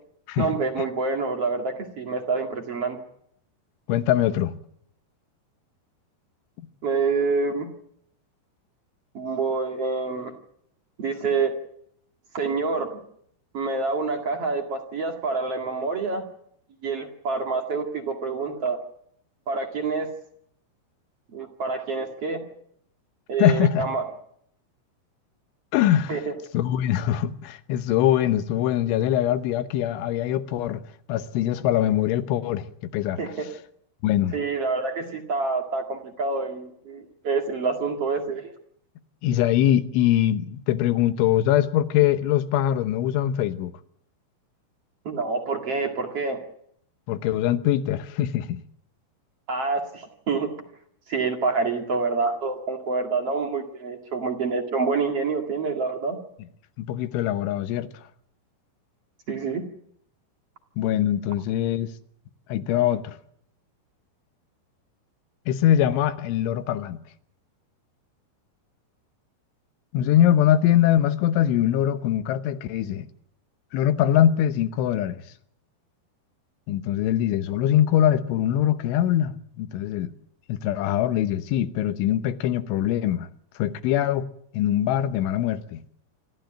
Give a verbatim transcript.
No, hombre, muy bueno, la verdad que sí, me estaba impresionando. Cuéntame otro. Eh, voy, em, dice, señor, me da una caja de pastillas para la memoria y el farmacéutico pregunta, ¿para quién es? ¿Para quién es qué? Eh, llama- Estuvo bueno, estuvo bueno, estuvo bueno. Ya se le había olvidado que ya había ido por pastillas para la memoria el pobre. Qué pesar. Bueno, Sí, la verdad que sí está, está complicado el, es el asunto ese. Isaí, y te pregunto, ¿sabes por qué los pájaros no usan Facebook? No, ¿por qué? ¿Por qué? Porque usan Twitter. Ah, sí. Sí, el pajarito, ¿verdad? Todo concuerda, ¿no? Muy bien hecho, muy bien hecho. Un buen ingenio tiene, la verdad. Un poquito elaborado, ¿cierto? Sí, sí. Bueno, entonces ahí te va otro. Este se llama el loro parlante. Un señor va a una tienda de mascotas y ve un loro con un cartel que dice, loro parlante, cinco dólares. Entonces él dice, ¿solo cinco dólares por un loro que habla? Entonces el, el trabajador le dice, sí, pero tiene un pequeño problema. Fue criado en un bar de mala muerte.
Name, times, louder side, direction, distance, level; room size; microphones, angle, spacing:
voice 1, 0.4-3.0 6.8-7.7 9.1-10.3 11.0-11.5 12.3-13.0 13.5-16.2 16.8-18.8 19.5-20.1 21.3-22.4 23.3-24.0 26.1-26.3 33.2-33.4 34.3-38.5 45.0-46.4 49.5-50.5 51.1-56.2 59.3-59.6, right 4 dB, 45° right, 2.1 m, -27 dB
voice 2, 3.9-4.5 23.4-23.9 25.7-26.2 26.5-30.8 31.1-32.7 32.9-33.2 34.0-34.4 39.2-43.7 47.1-48.6 56.8-57.9 60.8-61.9 62.5-63.2 65.5-67.0 69.9-73.1 73.7-75.2 76.7-80.1 80.5-83.3 83.6-84.3 84.5-85.8, left 11 dB, 85° left, 3.5 m, -22 dB
26.0 x 14.0 x 8.9 m
omnidirectional pair, 5.4 m